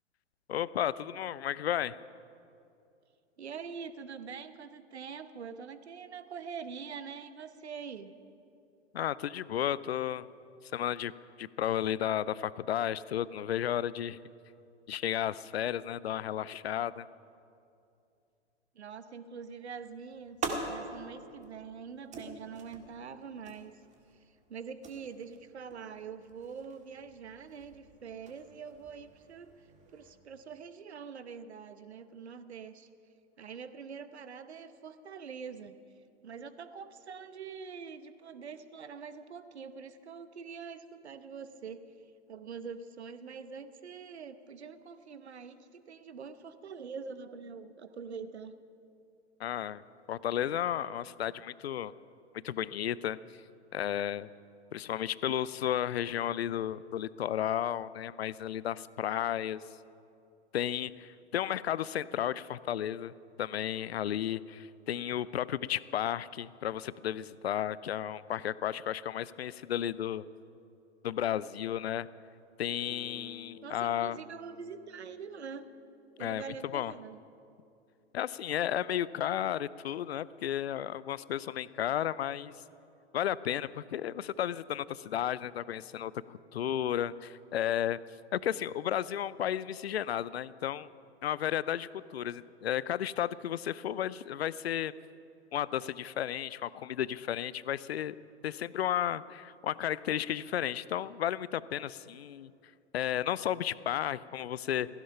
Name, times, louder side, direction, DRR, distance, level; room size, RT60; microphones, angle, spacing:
voice 1, 0.5-2.0 8.9-10.2 10.7-11.1 11.4-14.2 14.9-17.0 49.4-49.8 50.1-51.9 52.4-53.2 53.7-54.3 54.7-59.6 60.5-63.1 63.4-70.2 71.0-72.1 72.6-74.2 76.2-76.4 76.7-76.9 78.1-82.5 83.1-88.0 88.3-90.9 91.2-94.9 95.5-98.2 98.4-102.5 102.9-104.9, left 10 dB, 60° left, 19 dB, 0.6 m, -33 dB
voice 2, 3.4-8.1 18.7-20.4 20.7-23.8 24.1-29.7 29.9-32.9 33.4-35.8 36.2-41.8 42.3-48.6 73.6-75.7 76.2-77.2, right 6 dB, 65° right, 13 dB, 1.0 m, -44 dB
sound 1, 19.7-30.1, right 3 dB, 20° right, 1.9 m, -45 dB
Bass guitar, 72.9-76.9, left 5 dB, 20° left, 2.4 m, -55 dB
16.5 x 15.5 x 5.7 m, 2.6 s
figure-of-eight pair, 105°, 35 cm